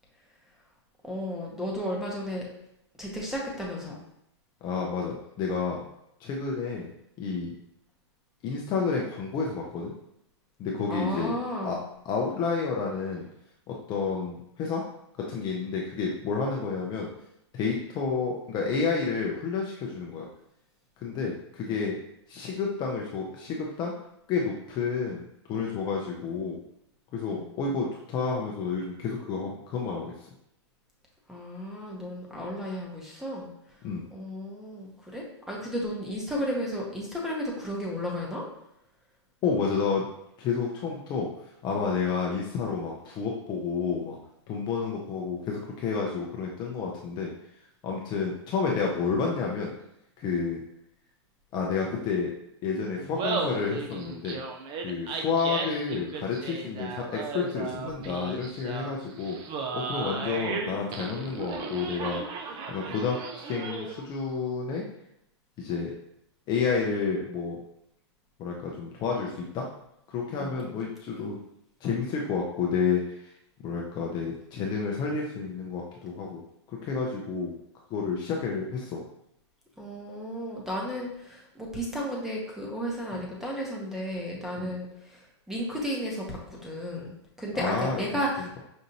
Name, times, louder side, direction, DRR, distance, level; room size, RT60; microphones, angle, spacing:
voice 1, 1.0-2.4 3.0-4.0 10.9-11.8 27.3-27.4 31.3-33.5 34.1-38.4 70.4-70.7 79.8-85.2 85.5-87.1 87.4-88.5, equal, 5° right, -3 dB, 0.9 m, -33 dB
voice 2, 4.6-5.8 6.2-6.9 7.2-7.5 8.4-9.9 10.6-11.4 11.6-11.8 12.0-13.3 13.7-14.8 15.3-17.1 17.5-20.2 21.0-22.0 22.3-23.9 24.3-25.2 25.5-26.6 27.1-30.1 33.8-34.1 39.4-40.0 40.4-41.3 41.6-44.2 44.5-47.3 47.8-49.7 50.2-50.6 51.5-52.3 52.6-54.4 54.8-59.4 59.7-63.2 63.4-64.8 65.6-65.9 66.5-67.6 68.4-69.7 70.1-71.4 71.8-73.2 73.6-76.4 76.7-77.6 77.9-79.0 83.1-83.2 84.6-84.7 87.5-88.5, left 5 dB, 30° left, -1 dB, 0.6 m, -30 dB
Laughter, 53.0-64.1, right 5 dB, 30° right, 0.6 m, -35 dB
5.2 x 2.5 x 2.8 m, 0.78 s
hypercardioid pair, 125°, 15 cm